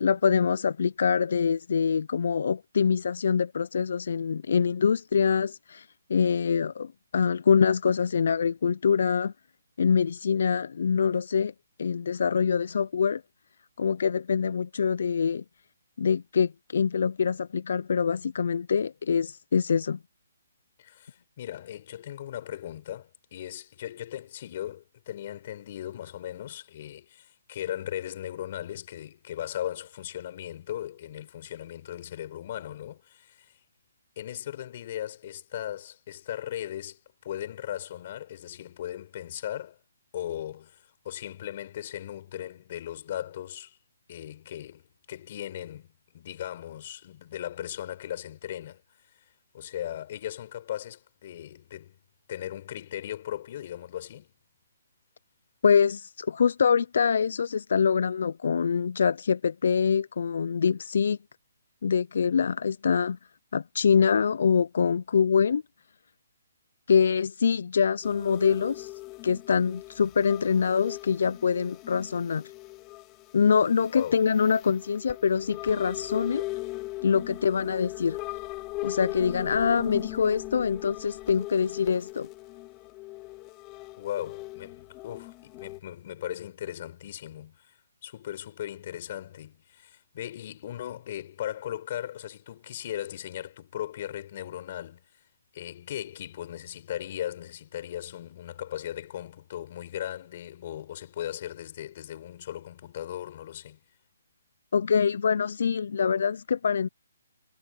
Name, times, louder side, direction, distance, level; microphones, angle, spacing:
voice 1, 0.0-5.8 6.1-9.3 9.8-11.5 11.8-13.2 13.8-15.4 16.0-20.0 55.6-61.2 61.8-63.2 63.5-65.6 66.9-68.9 69.2-72.4 73.3-76.5 77.0-78.2 78.8-82.3 104.7-106.9, left 6 dB, 65° left, 0.4 m, -24 dB
voice 2, 20.8-33.6 34.2-39.8 40.1-43.8 44.1-48.8 49.5-52.0 52.3-54.3 73.9-74.2 84.0-87.7 88.0-95.0 95.5-103.8, left 11 dB, 45° left, 4.5 m, -38 dB
scaryscape voxuffering, 68.0-85.8, left 21 dB, 20° left, 0.6 m, -39 dB
hypercardioid pair, 150°, 0 cm